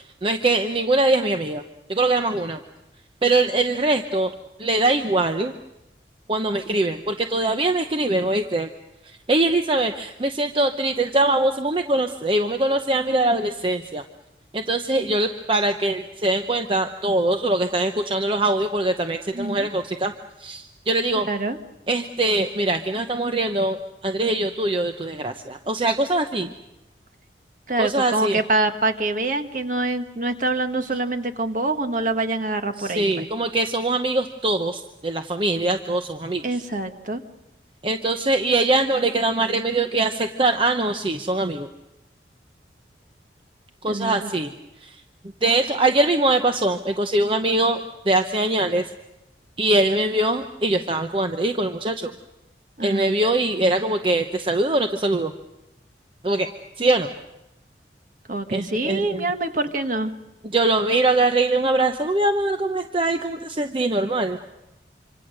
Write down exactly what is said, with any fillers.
No es que ninguna de ellas es mi amiga. Yo creo que hay más una. Pero el, el resto le da igual cuando me escriben. Porque todavía me escriben, ¿oíste? Ella, Elizabeth, me siento triste. Chama, vos, vos me conocéis, vos me conocés a mí de la adolescencia. Entonces, yo, para que se den cuenta todos los que están escuchando los audios, porque también existen mujeres tóxicas, yo les digo, claro. este, mira, aquí nos estamos riendo, Andrés y yo, tuyo, de tu desgracia. O sea, cosas así. Claro, pues Cosas como que así. para pa que vean que no, es- no está hablando solamente con vos o no la vayan a agarrar por ahí, Sí, pues. como que somos amigos todos, de la familia, todos somos amigos. Exacto. Entonces, y a ella no le queda más remedio que aceptar, ah, no, sí, son amigos. Cosas Mm, así. De hecho, ayer mismo me pasó, me conseguí un amigo de hace años y él me vio y yo estaba con Andrés y con el muchacho. Él me vio y era como que, ¿te saludo o no te saludo? Como que, ¿sí o no? Como que Es- sí, mi es- alma, ¿y por qué no? yo lo miro, agarré y le doy un abrazo, mi amor, ¿cómo estás? ¿Y cómo te sentís? Normal.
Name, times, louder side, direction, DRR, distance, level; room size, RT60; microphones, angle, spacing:
voice 1, 0.0-1.6 1.9-2.6 3.2-4.3 4.6-5.5 6.3-8.7 9.3-14.0 14.5-20.1 20.4-21.3 21.9-23.8 24.0-26.5 27.8-28.4 32.8-36.4 37.8-41.7 43.8-44.5 44.8-44.9 45.4-47.8 48.1-48.8 49.6-52.1 52.8-55.3 56.2-56.5 56.8-57.1 58.5-59.2 60.5-64.4, right 2 dB, 30° right, 6 dB, 0.8 m, -22 dB
voice 2, 19.3-19.7 21.3-21.6 27.7-33.2 36.4-37.2 43.9-44.3 52.8-53.2 58.3-60.1, right 2 dB, 45° right, 7 dB, 1.6 m, -25 dB
26.0 x 26.0 x 6.5 m, 0.92 s
head